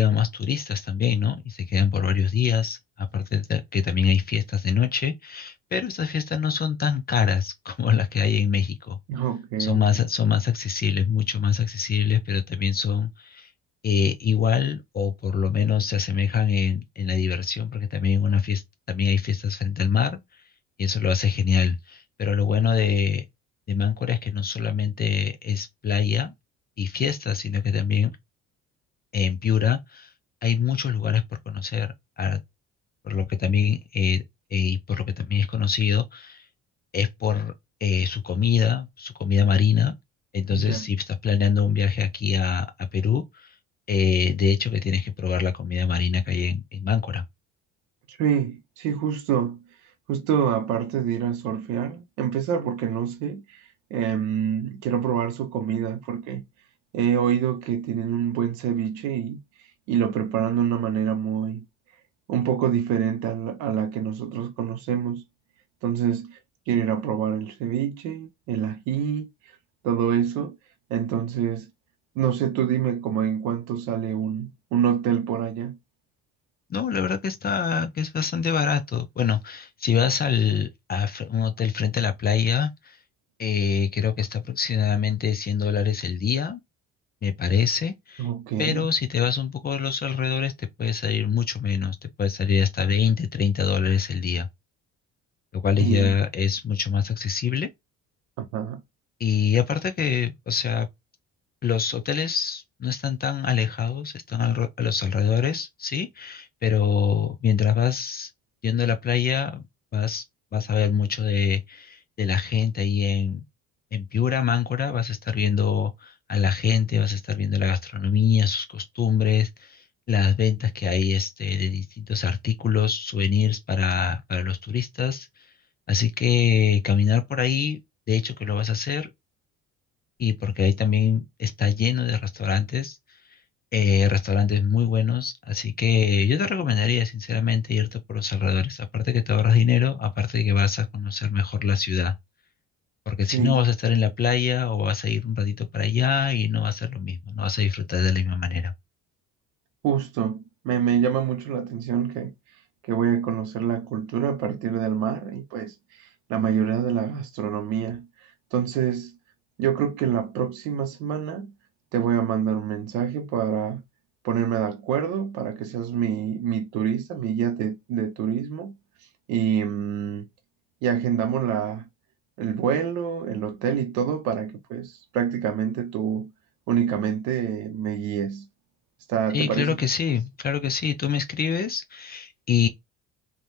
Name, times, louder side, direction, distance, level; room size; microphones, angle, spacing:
voice 1, 0.0-9.0 9.6-13.5 13.8-18.6 18.9-20.4 20.8-23.3 23.7-26.3 26.8-28.1 29.1-30.1 30.4-32.4 33.0-34.2 34.5-36.5 36.9-37.5 37.8-39.9 40.3-43.5 43.9-47.2 76.7-83.0 83.4-86.6 87.2-88.3 88.6-94.5 95.5-97.7 99.2-100.9 101.6-108.3 108.6-109.6 109.9-110.2 110.5-113.4 113.9-125.5 125.9-127.8 128.1-129.1 130.2-133.4 133.7-142.1 143.1-148.7 179.3-182.7, left 7 dB, 30° left, 0.4 m, -24 dB
voice 2, 9.1-9.8 40.5-40.9 48.1-49.6 50.1-56.4 56.9-59.4 59.9-61.6 62.3-65.2 65.8-66.4 66.7-69.3 69.8-70.6 70.9-71.7 72.2-75.8 88.2-88.9 95.8-96.1 98.4-98.8 143.3-143.6 149.8-152.3 152.8-159.1 159.6-161.5 161.9-163.8 164.2-168.7 169.3-170.2 170.8-171.8 172.4-176.3 176.7-178.5 179.1-179.8, right 9 dB, 80° right, 0.6 m, -26 dB
3.2 x 2.2 x 2.6 m
supercardioid pair, 85°, 30 cm